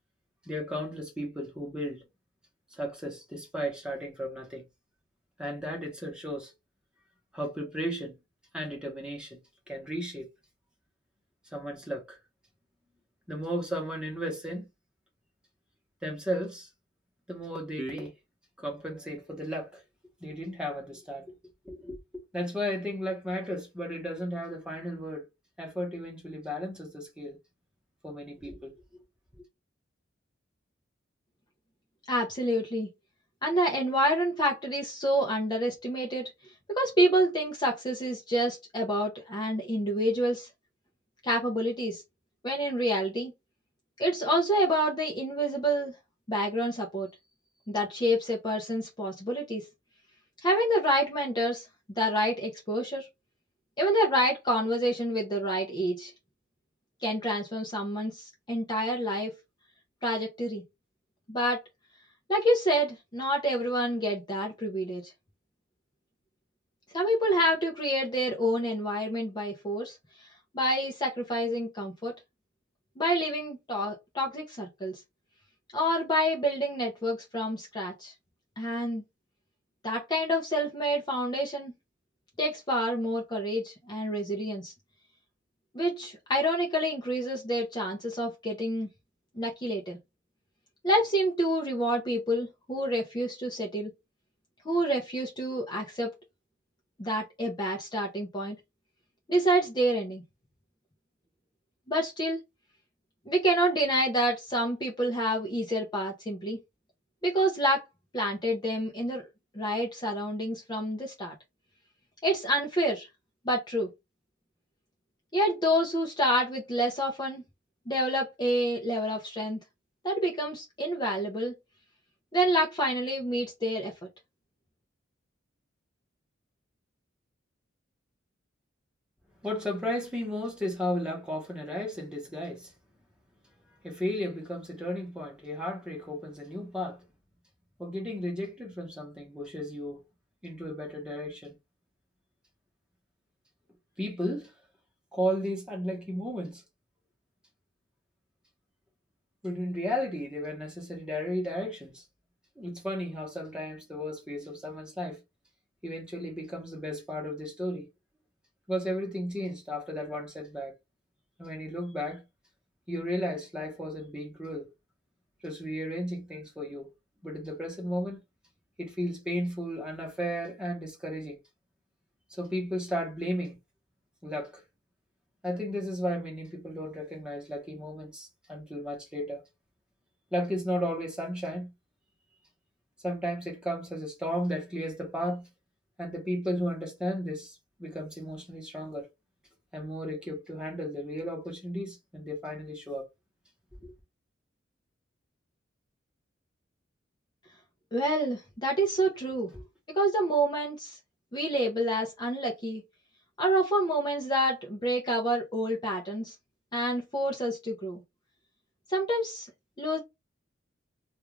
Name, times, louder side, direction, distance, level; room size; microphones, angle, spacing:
voice 1, 0.4-2.0 2.7-4.6 5.4-6.5 7.3-8.1 8.5-9.4 9.7-10.3 11.5-12.2 13.3-14.7 16.0-16.7 17.3-18.1 18.6-19.8 20.2-21.2 21.6-25.3 25.6-27.4 28.0-28.7 129.4-132.7 133.8-137.0 137.8-140.0 140.4-141.5 144.0-144.5 145.1-146.6 149.4-152.0 152.6-155.2 155.8-157.9 158.7-160.7 161.4-162.2 162.9-164.7 165.4-166.9 167.2-168.2 168.8-171.4 172.3-173.6 174.2-174.6 175.4-179.4 180.3-181.7 183.0-185.4 186.0-189.1 189.7-193.1 193.8-193.9 199.5-199.6, equal, 5° right, 0.9 m, -34 dB
voice 2, 32.1-32.9 33.4-36.3 36.7-40.5 41.2-42.0 42.4-43.3 44.0-45.9 46.3-47.1 47.7-49.6 50.4-51.6 52.0-53.1 53.8-56.1 57.0-59.3 60.0-60.6 61.3-61.6 62.3-65.0 66.9-70.0 70.5-72.1 73.0-75.0 75.7-78.1 78.6-79.0 79.8-81.7 82.4-84.7 85.7-88.9 89.4-90.0 90.8-93.9 94.6-96.1 97.0-98.6 99.3-100.2 101.9-102.4 103.3-106.6 107.2-107.8 108.1-109.2 109.5-111.3 112.2-113.1 113.4-113.9 115.3-117.4 117.9-119.6 120.0-121.5 122.3-123.9 197.9-199.5 199.9-201.0 201.3-202.8 203.4-206.3 206.7-208.0 208.9-209.5 209.8-210.0, equal, 25° left, 0.6 m, -28 dB
2.4 x 2.4 x 3.1 m
head